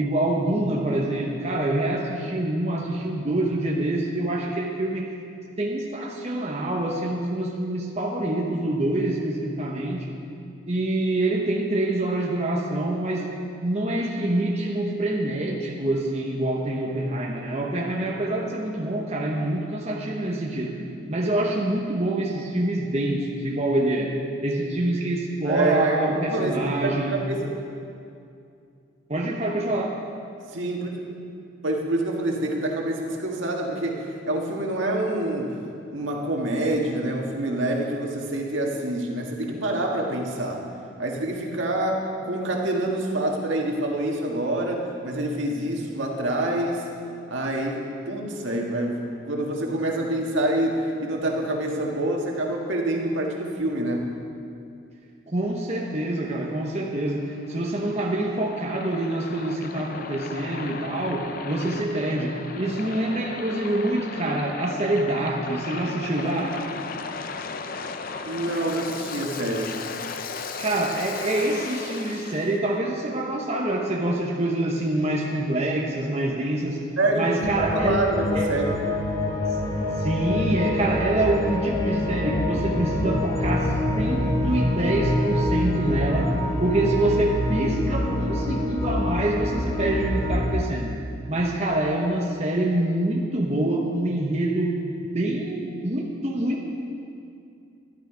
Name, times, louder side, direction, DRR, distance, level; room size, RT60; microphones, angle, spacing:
voice 1, 0.0-5.1 5.6-10.2 10.7-13.3 13.6-20.8 21.1-24.1 24.4-27.1 29.1-30.0 55.3-66.6 70.6-76.9 77.1-78.0 78.3-78.5 80.0-86.3 86.6-91.0 91.3-94.7 95.1-96.6, right 1 dB, 35° right, -2 dB, 1.0 m, -26 dB
voice 2, 25.4-27.5 30.5-31.1 31.6-35.6 35.9-40.6 41.0-46.9 47.3-54.1 68.2-69.8 77.0-77.4 77.7-79.0, right 1 dB, 75° right, 0 dB, 1.8 m, -26 dB
Waves surf, 56.8-72.6, left 4 dB, 45° left, 0.5 m, -36 dB
sound 1, 77.4-90.6, left 1 dB, 15° left, 1.5 m, -26 dB
12.5 x 12.0 x 5.1 m, 2.5 s
head